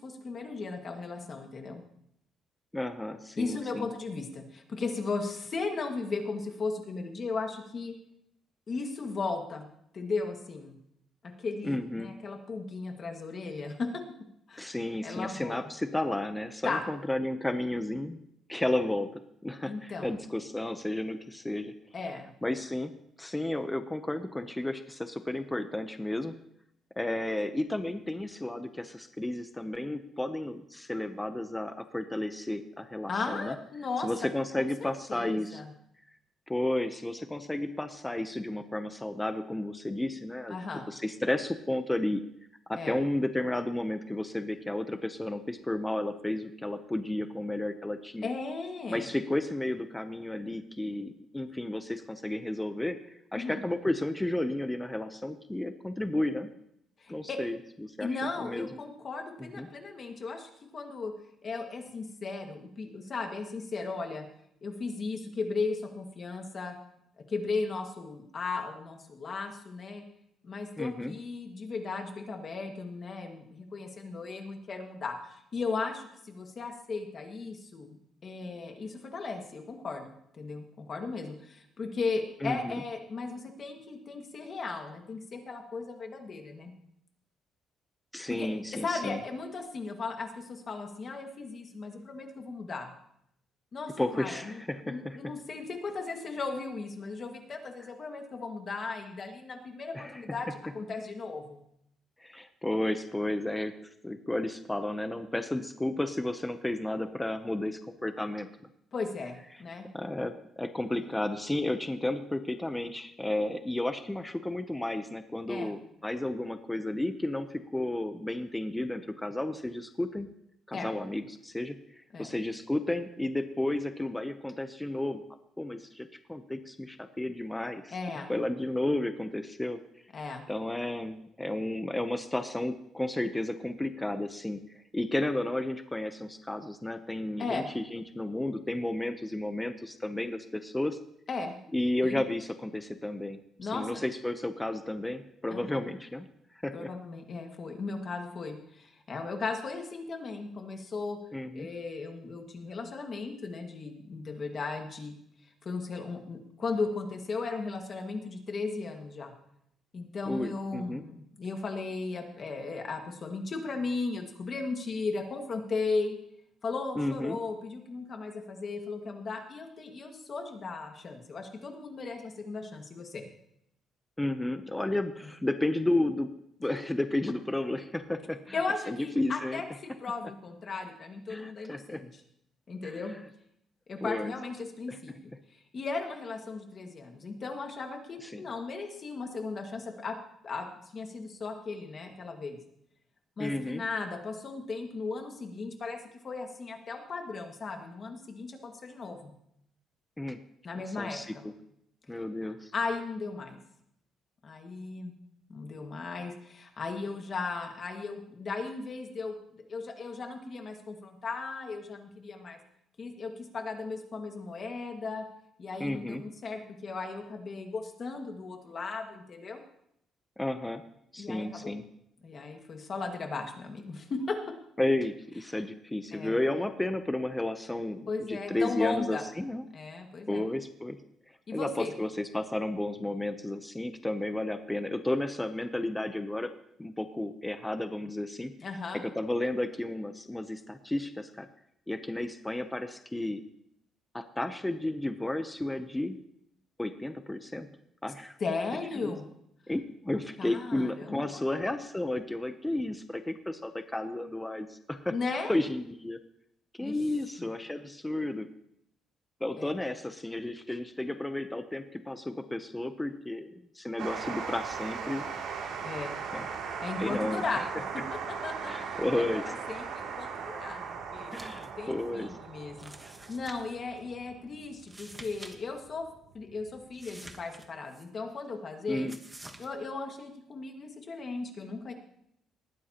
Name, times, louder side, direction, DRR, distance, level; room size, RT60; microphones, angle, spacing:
voice 1, 0.0-1.8 3.4-7.9 8.7-9.7 9.9-10.8 11.2-14.1 14.5-14.7 15.0-15.7 16.6-16.8 19.6-20.1 21.9-22.3 33.1-34.1 34.6-35.7 40.5-40.9 42.8-43.0 48.2-49.1 53.3-53.6 57.0-57.4 58.0-61.1 61.4-64.3 64.6-66.8 67.3-70.0 70.4-86.7 88.3-92.9 93.7-100.5 100.7-101.6 108.9-109.9 115.5-115.7 120.7-120.9 122.1-122.3 127.9-128.3 130.1-130.4 137.4-137.7 141.3-141.6 142.0-142.2 143.6-144.0 145.5-145.8 146.7-151.2 151.5-155.1 155.6-159.3 159.9-166.2 166.6-173.3 178.5-182.1 182.7-183.1 183.9-185.3 185.7-190.2 190.4-190.7 190.9-192.6 193.4-199.3 200.6-201.4 202.4-203.6 204.4-205.1 205.5-212.6 213.0-215.2 215.6-219.6 221.2-221.7 222.2-224.6 226.1-226.4 228.1-229.2 229.7-230.4 231.5-231.9 238.6-239.0 248.4-249.3 250.4-251.4 255.1-255.6 256.8-257.0 257.4-257.5 259.6-259.8 265.8-266.1 266.8-267.6 268.1-271.3 271.8-272.9 273.3-276.1 276.3-279.1 279.6-281.9, left 4 dB, 35° left, 3 dB, 1.8 m, -36 dB
voice 2, 2.7-3.9 11.6-12.1 14.6-18.2 18.5-19.1 19.4-21.7 22.4-22.9 23.2-26.3 27.0-33.6 34.0-35.6 36.5-40.6 40.9-42.2 42.7-48.3 48.9-53.0 53.3-56.5 57.1-58.1 58.4-58.7 59.4-59.7 70.8-71.2 82.4-82.8 88.1-89.2 94.0-95.3 99.9-100.2 102.2-108.5 109.9-120.3 120.7-121.8 122.2-125.2 125.6-127.9 128.3-129.8 130.5-141.0 141.7-146.3 146.5-146.9 151.3-151.7 160.3-161.1 167.0-167.4 174.2-176.3 176.6-178.6 178.9-179.6 181.3-182.0 182.8-183.0 184.0-184.3 184.9-185.2 188.2-188.4 193.4-193.8 200.2-200.4 201.0-201.5 202.1-202.7 215.8-216.2 220.4-220.8 221.1-221.8 224.8-229.6 230.3-231.0 231.5-236.5 236.8-238.5 238.9-241.5 241.9-243.4 244.1-246.2 246.8-247.7 248.0-248.4 249.0-249.1 249.7-255.1 255.5-256.2 256.8-258.5 259.4-265.2 266.3-266.5 267.0-267.6 268.7-269.4 271.3-272.3 278.9-279.2, left 1 dB, 5° left, 8 dB, 0.7 m, -32 dB
sound 1, 264.0-276.9, right 6 dB, 85° right, 2.7 m, -38 dB
sound 2, 271.2-271.7 272.0-272.1 272.8-273.8 274.8-275.6 275.8-275.9 276.9-278.0 279.1-279.7, right 1 dB, 10° right, 1.2 m, -48 dB
19.5 x 14.5 x 2.9 m, 0.73 s
cardioid pair, 170°, 0 cm